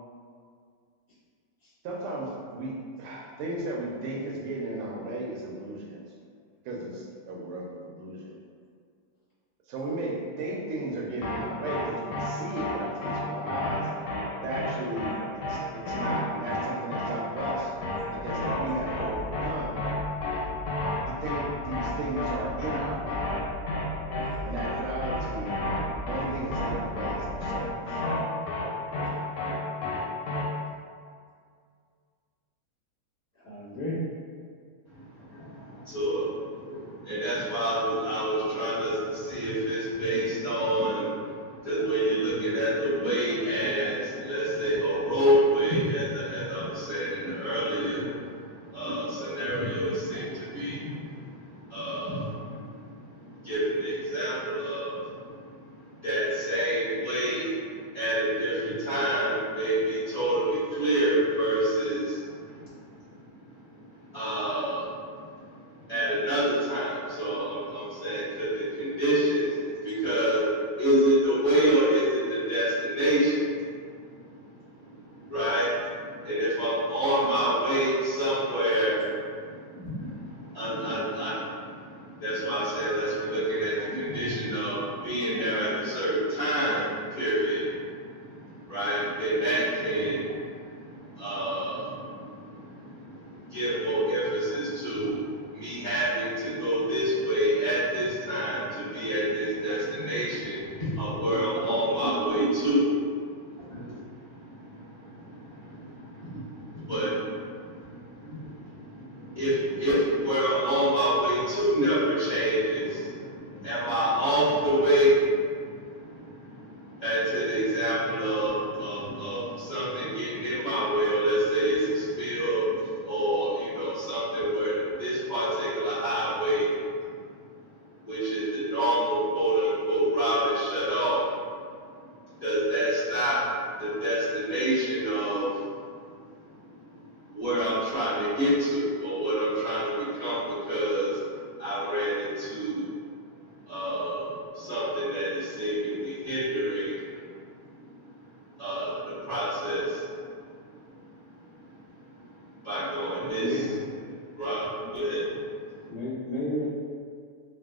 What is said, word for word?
Sometimes we things that we think is getting in our way is illusions because it's a world of illusion. So we may think things are getting in our way because we see it with our physical eyes, but actually it's it's not, and that's something that's out of us, I guess, that we have to overcome to think these things are in our way. In actuality, the only thing that's in our way is ourselves. I agree. to it. And that's why I was I was trying to see if it's based on, because when you're looking at the way as, let's say, a roadway, as I, as I was saying in the earlier uh, scenario, it seemed to be uh, giving the example of that same way at a different time may be totally clear versus uh, at another time. So I'm, I'm saying, could the conditions, because is it the way or is it the destination, right? And if I'm on my way somewhere, I'm, I'm, I'm, that's why I said let's be looking at the condition of being there at a certain time period, right? Then that can uh, give more emphasis to me having to go this way at this time to be at this destination of where I'm on my way to. But if if where I'm on my way to never changes, am I off the way? Back to the example of, of, of something getting in my way, or let's say it's a spill, or you know something where this particular highway, which is the normal quote unquote route, is shut off. Does that stop the destination of where I'm trying to get to or what I'm trying to become because I ran into uh, something that is seemingly hindering uh, the process by going this route? Go ahead. Maybe, maybe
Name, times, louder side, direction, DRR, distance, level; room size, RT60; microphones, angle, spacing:
voice 1, 1.8-6.0 6.6-8.4 9.7-14.1 14.4-17.7 18.1-19.8 21.1-23.3 24.4-25.6 26.1-28.0, right 2 dB, 90° right, -2 dB, 1.5 m, -35 dB
sound 1, 11.2-11.4 11.7-11.8 12.1-12.3 12.6-12.7 13.0-13.2 13.5-13.8 14.1-14.2 14.5-14.7 15.0-15.1 15.4-15.6 15.9-16.2 16.5-16.6 16.9-17.1 17.4-17.5 17.8-18.0 18.3-18.6 18.9-19.0 19.3-19.5 19.8-19.9 20.2-20.4 20.7-21.0 21.3-21.4 21.7-21.9 22.2-22.3 22.6-22.8 23.1-23.4 23.7-23.8 24.1-24.3 24.6-24.7 25.0-25.2 25.5-25.8 26.1-26.2 26.5-26.7 27.0-27.1 27.4-27.6 27.9-28.2 28.5-28.6 28.9-29.1 29.4-29.5 29.8-30.0 30.3-30.4, left 2 dB, 90° left, 1.5 m, -31 dB
sound 2, 17.5-27.7, left 1 dB, 70° right, 0.9 m, -39 dB
voice 2, 33.4-34.0 153.4-153.7 155.9-156.7, left 1 dB, 20° right, -15 dB, 0.6 m, -32 dB
voice 3, 34.9-55.6 56.0-62.9 63.3-74.4 74.9-127.3 128.0-131.4 132.3-136.1 136.6-143.1 143.7-147.4 147.8-147.9 148.6-150.2 150.7-151.4 151.9-153.7 154.3-155.9, right 1 dB, 30° left, -14 dB, 0.8 m, -28 dB
3.4 x 2.2 x 2.3 m, 2.1 s
omnidirectional pair, 2.3 m